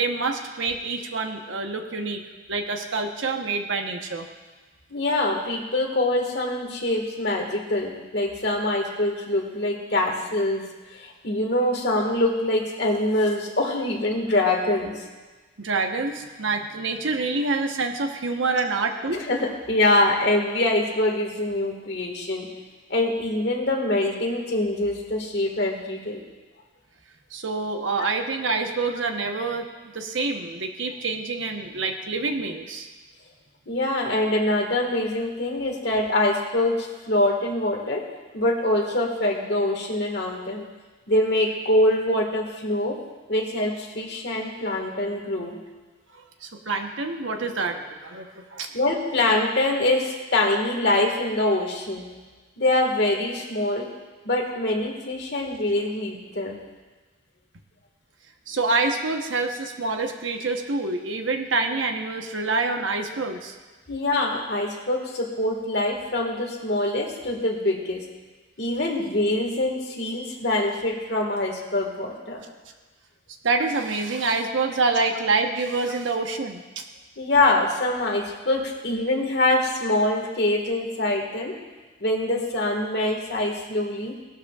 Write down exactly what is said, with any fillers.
They must make each one uh, look unique, like a sculpture made by nature. Yeah, people call some shapes magical, like some icebergs look like castles, you know, some look like animals or even dragons. Dragons, nat- nature really has a sense of humor and art too. Yeah, every iceberg is a new creation, and even the melting changes the shape every day. So uh, I think icebergs are never the same. They keep changing and like living beings. Yeah, and another amazing thing is that icebergs float in water but also affect the ocean around them. They make cold water flow, which helps fish and plankton grow. So plankton, what is that? Well, plankton is tiny life in the ocean. They are very small, but many fish and whales eat them. So icebergs helps the smallest creatures too. Even tiny animals rely on icebergs. Yeah, icebergs support life from the smallest to the biggest. Even whales and seals benefit from iceberg water. So that is amazing. Icebergs are like life givers in the ocean. Yeah, some icebergs even have small caves inside them. When the sun melts ice slowly,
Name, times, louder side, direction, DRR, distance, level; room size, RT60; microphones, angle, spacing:
voice 1, 0.0-2.2 2.5-4.3 15.6-19.2 27.3-29.7 29.9-32.9 46.1-48.7 58.5-63.5 73.4-76.8, right 3 dB, 80° right, 4 dB, 1.1 m, -26 dB
voice 2, 4.9-10.6 10.9-15.0 19.1-22.5 22.9-26.2 33.7-38.1 38.3-40.7 41.1-43.0 43.3-45.6 48.7-52.1 52.6-53.9 54.2-56.6 63.9-68.0 68.6-72.4 75.9-76.0 77.2-81.5 82.0-84.2, left 1 dB, 60° left, 1 dB, 1.8 m, -24 dB
18.0 x 12.0 x 2.4 m, 1.3 s
head